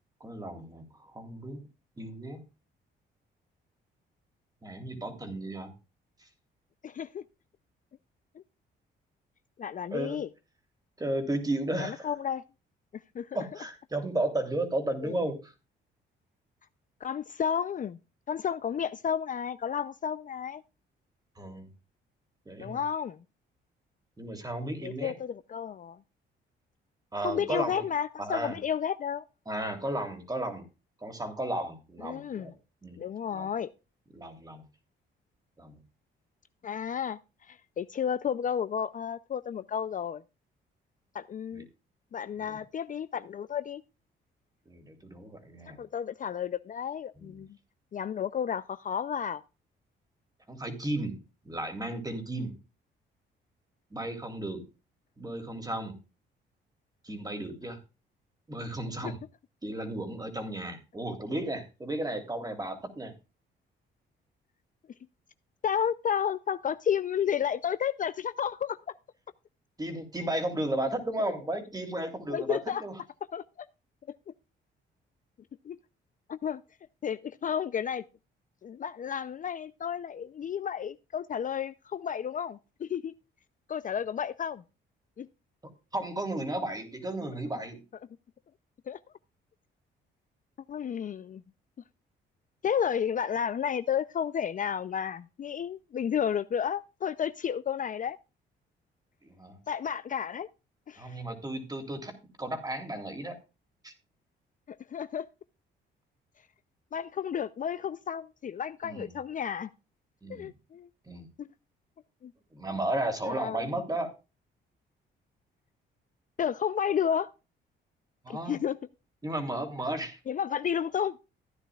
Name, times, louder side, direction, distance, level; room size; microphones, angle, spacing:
voice 1, 0.2-1.6 2.0-2.4 4.6-5.7 6.2-6.3 9.9-10.2 11.0-12.1 13.3-15.5 21.4-21.7 22.4-22.8 24.2-25.2 27.1-27.9 28.2-28.6 29.5-30.6 31.0-32.5 32.8-33.5 34.1-34.6 35.6-35.8 41.5-41.6 42.4-42.6 44.7-45.8 47.2-47.4 50.5-51.2 51.4-52.6 53.9-54.6 55.2-56.0 57.0-57.8 58.5-59.2 59.6-63.1 69.8-73.0 85.9-87.8 99.2-99.6 101.0-102.1 102.4-103.4 103.8-103.9 108.8-109.1 110.2-110.5 111.0-111.3 112.5-114.1 118.2-118.6 119.2-120.2, right 1 dB, 20° right, 3.1 m, -34 dB
voice 2, 6.8-7.2 9.6-10.3 11.8-12.4 13.1-13.3 15.0-15.1 17.0-18.0 18.3-20.6 22.6-23.2 24.8-26.0 27.2-29.2 32.0-32.5 33.0-33.7 36.6-40.2 41.1-41.7 42.1-43.8 45.7-47.5 47.9-49.4 59.0-59.1 65.6-68.8 72.3-72.8 73.3-73.7 75.6-75.8 76.3-76.6 77.0-78.0 78.6-83.1 83.7-84.6 85.2-85.3 88.9-89.0 90.7-91.4 92.6-98.2 99.7-100.5 100.9-101.2 104.7-105.3 106.9-109.7 110.3-110.9 111.4-111.5 112.2-112.3 113.2-113.6 116.4-117.3 118.3-118.8 120.3-121.2, left 8 dB, 40° left, 0.5 m, -32 dB
14.5 x 10.0 x 2.3 m
cardioid pair, 90°, 20 cm